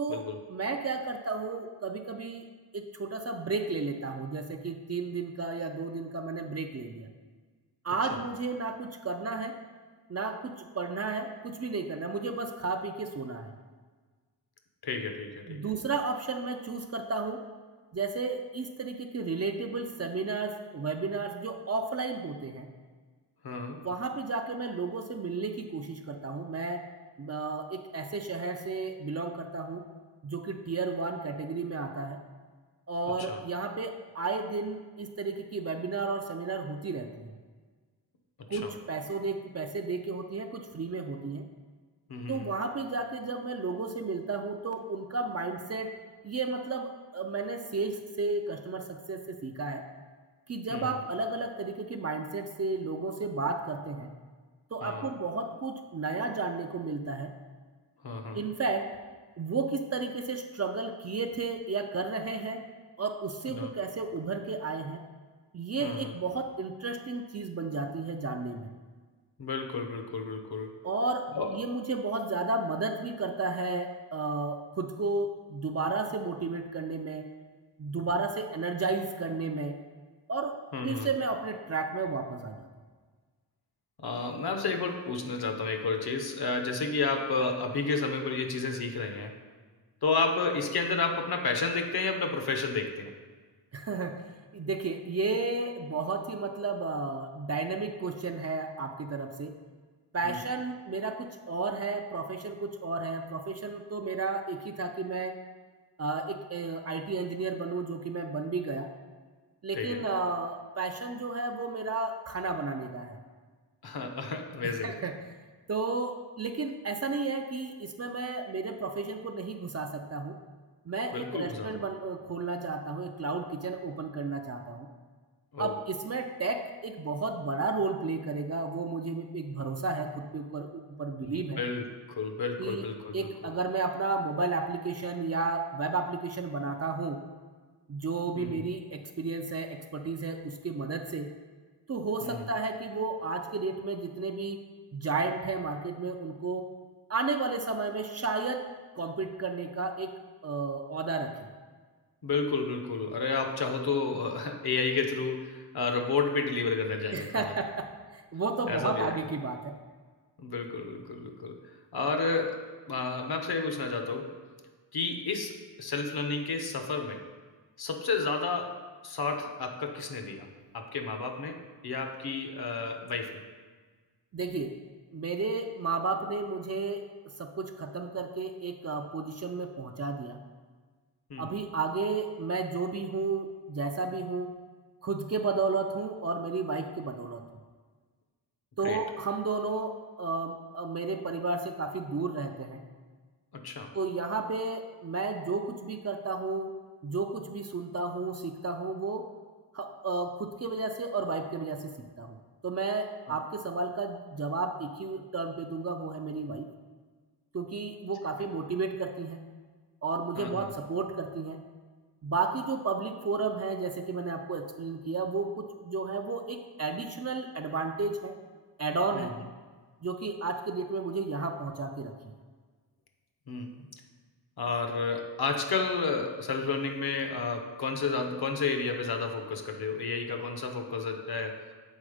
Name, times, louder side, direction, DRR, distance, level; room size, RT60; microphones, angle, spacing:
voice 1, 0.0-2.4 2.7-7.1 7.8-9.6 10.1-13.5 15.5-17.4 17.9-22.7 23.8-26.8 27.2-29.8 30.2-32.2 32.9-37.3 38.5-41.4 42.3-45.9 46.2-49.9 50.5-54.1 54.7-57.3 58.3-58.9 59.4-62.6 63.0-65.0 65.5-68.7 70.8-77.3 77.8-79.8 80.3-82.7 93.7-94.2 94.5-99.5 100.1-105.4 106.0-108.9 109.6-113.2 114.6-115.1 115.7-120.3 120.9-124.9 125.6-131.6 132.6-132.8 133.1-137.2 137.9-141.3 141.9-144.7 144.9-146.7 147.1-148.7 149.0-150.1 150.4-151.4 157.1-159.8 174.3-174.8 175.1-177.0 177.4-180.4 181.4-184.6 185.0-187.4 188.8-192.8 193.9-196.7 197.0-199.3 199.7-201.9 202.2-202.4 202.6-206.7 207.5-209.4 210.0-211.6 212.2-218.3 218.8-219.3 220.0-222.1, right 4 dB, 40° right, 5 dB, 0.4 m, -33 dB
voice 2, 14.8-15.6 23.4-23.8 33.2-33.4 38.5-38.7 42.1-42.5 50.7-51.0 54.8-55.1 58.0-58.4 63.5-63.7 65.8-66.1 69.4-70.8 71.3-71.6 80.7-81.1 84.0-89.4 90.0-93.1 100.2-100.4 109.8-110.0 113.8-114.9 121.1-121.8 125.5-125.7 131.2-133.3 138.3-138.7 142.2-142.5 152.2-157.5 158.7-159.1 160.4-161.6 161.9-164.3 164.9-167.2 167.8-170.5 170.7-173.4 181.3-181.5 188.8-189.0 193.5-193.9 210.3-210.7 219.1-219.3 223.5-223.9 224.6-231.6, left 4 dB, 60° left, 5 dB, 0.8 m, -31 dB
7.4 x 4.3 x 4.9 m, 1.4 s
wide cardioid pair, 165°, 43 cm